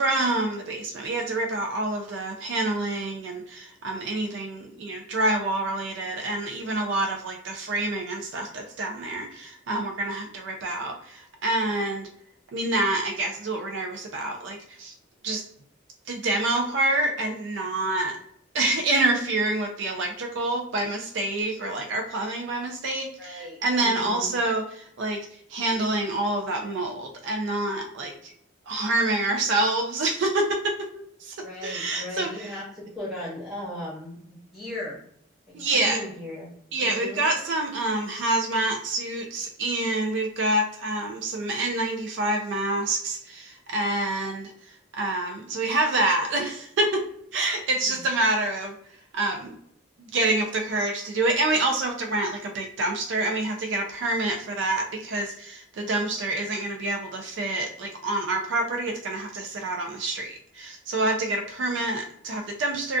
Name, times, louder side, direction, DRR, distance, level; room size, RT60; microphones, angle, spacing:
voice 1, 0.0-12.1 12.5-14.9 15.2-15.4 16.1-18.2 18.5-25.2 25.5-28.3 28.7-31.3 31.6-32.5 35.5-36.0 36.7-44.5 44.9-47.0 47.3-48.7 49.1-49.5 50.1-63.0, right 2 dB, 55° right, 3 dB, 0.3 m, -27 dB
voice 2, 23.2-24.3 31.4-35.0 35.5-36.5 36.8-37.2 47.8-48.0, left 1 dB, ahead, -9 dB, 1.0 m, -37 dB
2.4 x 2.3 x 2.2 m, 0.68 s
head